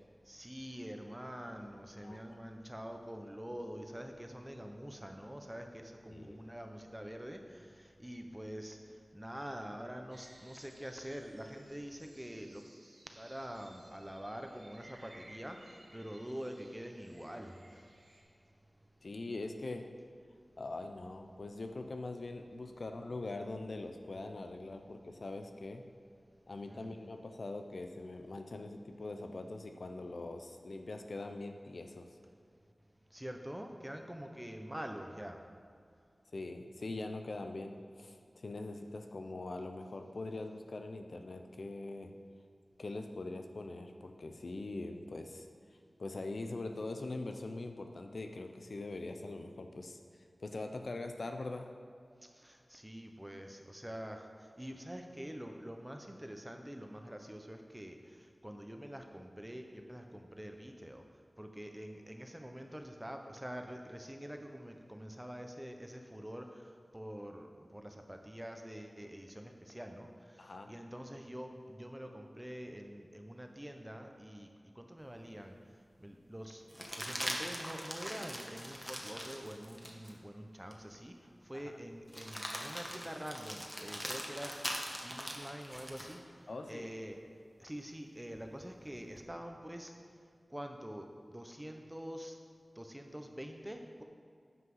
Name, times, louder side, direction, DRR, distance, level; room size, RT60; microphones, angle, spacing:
voice 1, 0.2-12.6 13.1-17.9 26.7-27.0 33.1-35.4 52.3-61.0 61.4-74.5 74.7-75.6 76.0-87.2 87.6-89.9 90.5-92.4 92.7-94.0, equal, 15° right, 4 dB, 1.0 m, -46 dB
voice 2, 2.0-2.4 6.1-6.4 19.0-19.9 20.6-25.8 26.5-32.1 36.3-42.1 42.8-45.5 46.0-50.0 50.4-51.7 70.4-70.7 81.5-81.6 86.5-86.9, left 2 dB, 75° left, 5 dB, 0.6 m, -42 dB
sound 1, 10.1-18.2, right 1 dB, 70° right, 1.9 m, -60 dB
sound 2, 75.1-75.2 76.7-80.2 80.7-80.8 82.1-86.2 88.4-89.2, equal, 5° left, 1.4 m, -42 dB
9.6 x 5.6 x 5.6 m, 2.3 s
cardioid pair, 40°, 0 cm